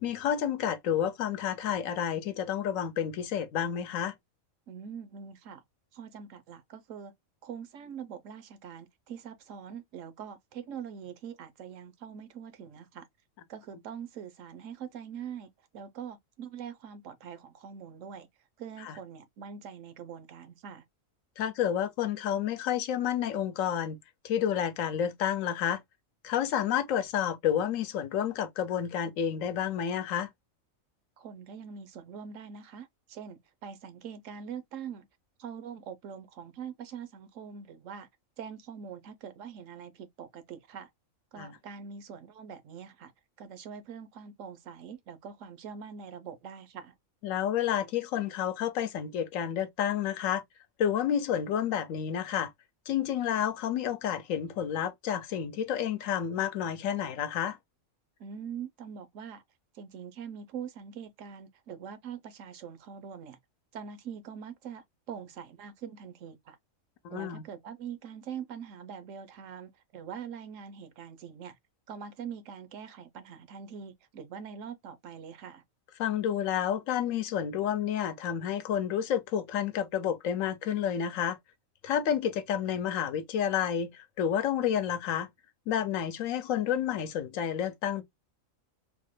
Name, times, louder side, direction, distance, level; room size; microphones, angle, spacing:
voice 1, 0.0-4.1 18.8-18.9 21.4-24.0 24.2-25.8 26.2-30.3 41.4-41.5 47.2-50.4 50.8-52.5 52.9-57.6 67.0-67.4 76.0-81.4 81.8-85.3 85.7-88.0, left 9 dB, 75° left, 1.0 m, -30 dB
voice 2, 4.7-5.6 5.9-7.1 7.4-13.1 13.5-18.3 18.6-20.8 31.2-35.1 35.4-38.1 38.4-40.9 41.3-43.1 43.4-46.9 58.2-59.4 59.7-63.4 63.7-66.6 67.1-71.5 71.9-75.6, right 7 dB, 70° right, 1.0 m, -43 dB
3.5 x 2.1 x 3.0 m
omnidirectional pair, 1.4 m